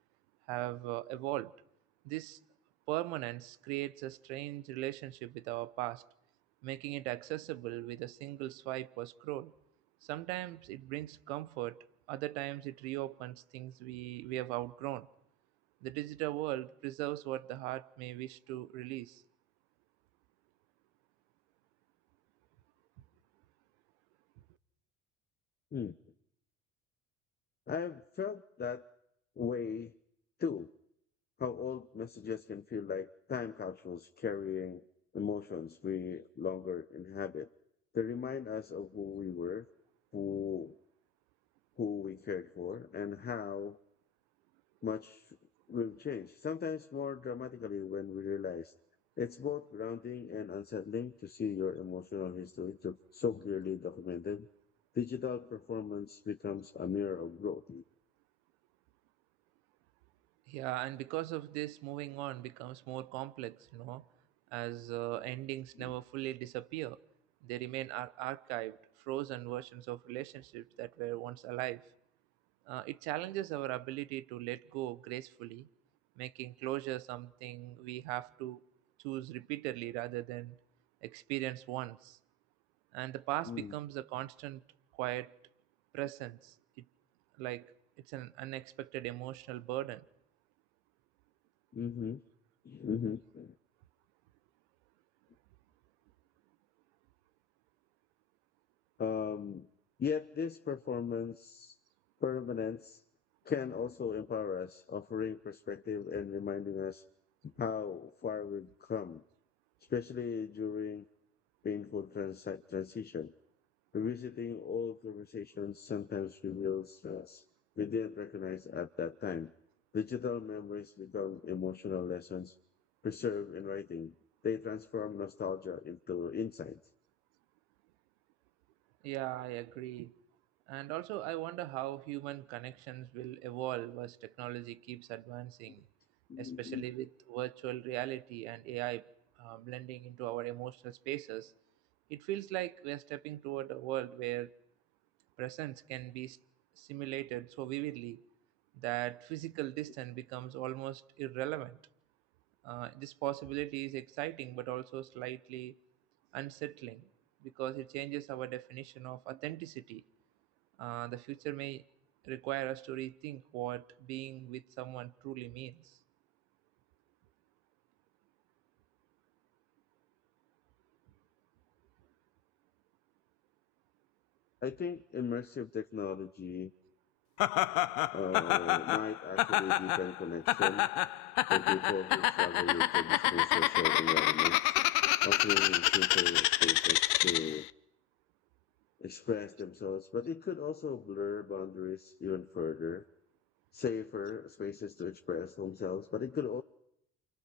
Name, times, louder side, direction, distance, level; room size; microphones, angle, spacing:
voice 1, 0.5-1.5 2.0-2.4 2.9-6.1 6.6-9.5 10.0-15.1 15.8-19.2 60.5-64.0 64.5-67.0 67.4-71.9 72.7-75.7 76.2-78.6 79.0-80.6 81.0-82.2 82.9-84.6 84.9-85.4 85.9-86.5 87.4-87.7 88.1-90.1 129.0-130.1 130.7-135.8 136.4-139.1 139.4-141.5 142.1-144.5 145.4-146.4 146.8-148.2 148.7-151.8 152.6-155.7 156.3-157.1 157.4-160.0 160.8-161.8 162.2-166.0, right 17 dB, 75° right, 1.2 m, -39 dB
voice 2, 27.7-28.8 29.4-29.9 30.4-30.7 31.4-34.8 35.1-37.5 37.9-39.6 40.1-40.8 41.8-43.8 44.8-45.4 45.7-48.7 49.2-54.5 54.9-57.8 65.8-65.9 83.5-83.7 91.7-92.2 92.6-93.5 99.0-99.7 100.0-101.8 102.2-103.0 103.4-107.0 107.4-109.2 109.9-111.0 111.6-113.3 113.9-117.4 117.8-119.5 119.9-122.6 123.0-124.1 124.4-126.8 136.3-136.8 174.6-176.7 178.1-180.9 181.5-184.8 185.2-187.7 189.0-193.0 193.7-196.6, left 7 dB, 30° left, 1.1 m, -37 dB
Laughter, 177.4-187.6, left 18 dB, 75° left, 0.9 m, -28 dB
29.0 x 28.0 x 6.3 m
hypercardioid pair, 70°, 33 cm